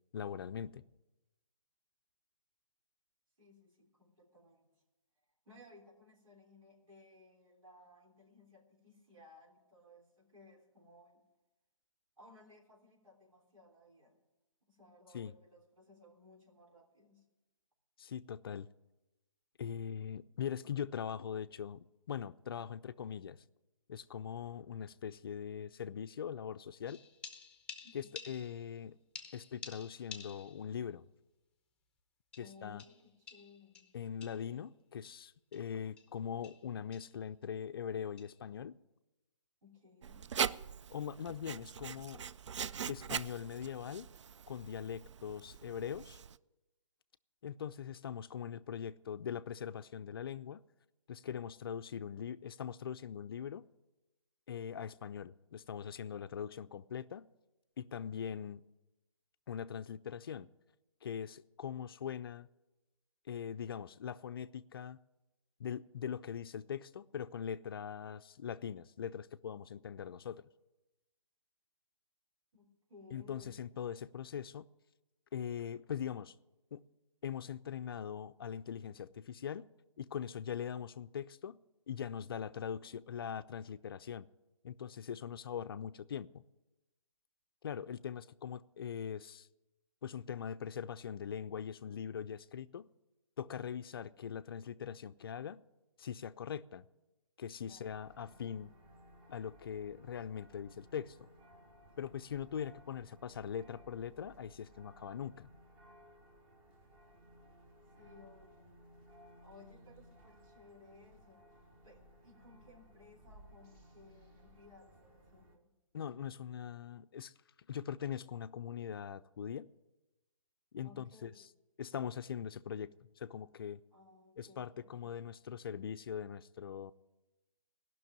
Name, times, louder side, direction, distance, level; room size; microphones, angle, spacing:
voice 1, 0.1-0.8 15.1-15.3 18.0-18.7 19.6-23.4 23.9-27.0 27.9-29.0 29.3-31.1 32.4-32.8 33.9-38.8 40.9-42.2 42.9-44.1 44.5-46.2 47.4-50.6 51.1-53.7 54.5-57.3 57.8-58.6 59.5-60.5 61.0-62.5 63.3-65.0 65.6-70.4 73.1-74.7 75.3-76.3 76.7-76.8 77.2-79.7 80.0-81.6 81.9-84.3 84.6-86.4 87.6-89.5 90.0-92.9 93.4-95.6 96.0-96.8 97.4-98.8 99.3-101.3 102.0-105.5 115.9-117.3 117.7-119.7 120.7-121.3 121.8-123.8 124.4-126.9, left 8 dB, 45° left, 0.4 m, -41 dB
voice 2, 3.4-4.7 5.5-11.2 12.2-14.2 14.7-17.2 27.8-28.2 32.4-33.9 39.6-40.3 72.5-73.8 97.7-97.9 108.0-108.7 109.4-111.5 111.8-115.7 120.8-121.5 123.9-125.2, left 3 dB, 85° right, 3.6 m, -60 dB
sound 1, 26.8-28.8 29.1-30.7 31.1-31.2 32.3-34.5 35.0-35.2 35.5-35.7 36.0-36.2 36.4-36.7 36.9-37.2 38.2-38.4, left 6 dB, 5° left, 0.7 m, -51 dB
Writing, 40.0-46.4, right 7 dB, 65° right, 0.4 m, -41 dB
sound 2, 97.8-115.6, equal, 25° right, 1.3 m, -60 dB
16.5 x 6.1 x 9.0 m
hypercardioid pair, 150°, 17 cm